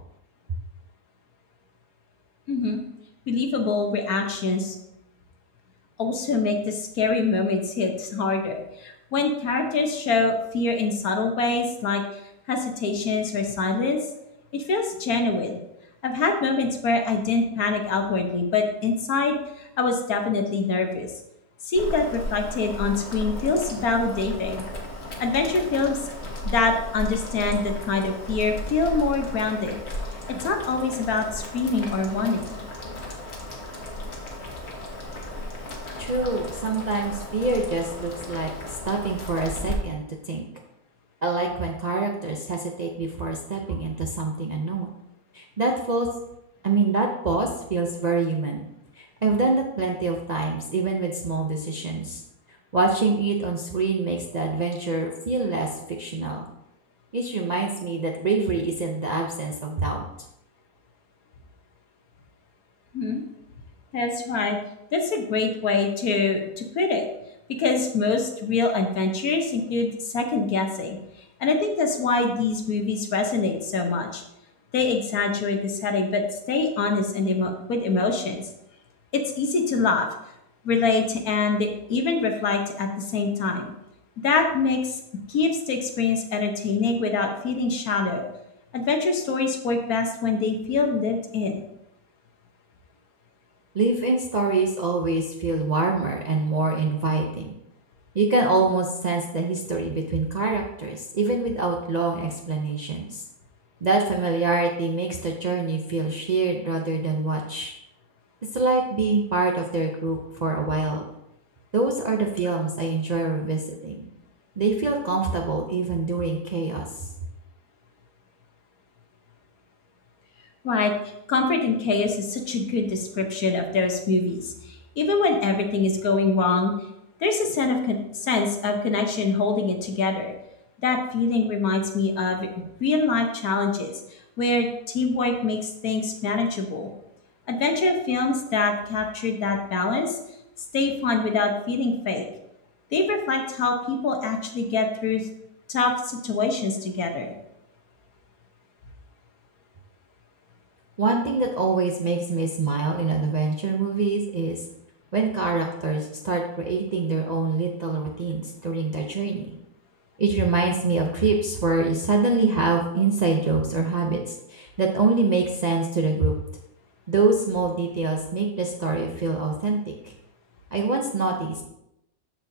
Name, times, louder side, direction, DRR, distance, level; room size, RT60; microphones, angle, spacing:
voice 1, 2.5-2.8 3.3-4.7 6.0-12.2 12.5-14.0 14.5-15.6 16.0-21.1 21.6-24.6 25.2-26.0 26.4-29.8 30.3-32.6 62.9-63.2 63.9-64.6 64.9-67.0 67.6-71.0 71.4-74.2 74.7-78.4 79.1-80.1 80.6-83.7 84.2-85.0 85.3-88.3 88.7-91.7 120.6-120.9 121.3-126.7 127.2-130.3 130.8-132.5 132.8-133.9 134.4-136.9 137.5-140.2 140.7-142.3 142.9-145.3 145.7-147.3, left 4 dB, 75° left, 4 dB, 1.4 m, -24 dB
Boiling, 21.8-39.7, left 1 dB, 45° left, 1.5 m, -35 dB
voice 2, 36.0-38.5 38.8-40.4 41.2-44.9 45.3-46.1 46.6-48.7 49.0-52.2 52.7-55.7 56.0-56.5 57.1-60.0 93.7-97.5 98.1-103.2 103.8-107.7 108.5-111.0 111.7-114.1 114.6-117.1 151.0-154.6 155.1-159.5 160.2-166.3 167.1-170.1 170.7-171.6, right 3 dB, 50° right, 0 dB, 0.5 m, -25 dB
13.0 x 4.5 x 2.7 m, 0.84 s
omnidirectional pair, 1.6 m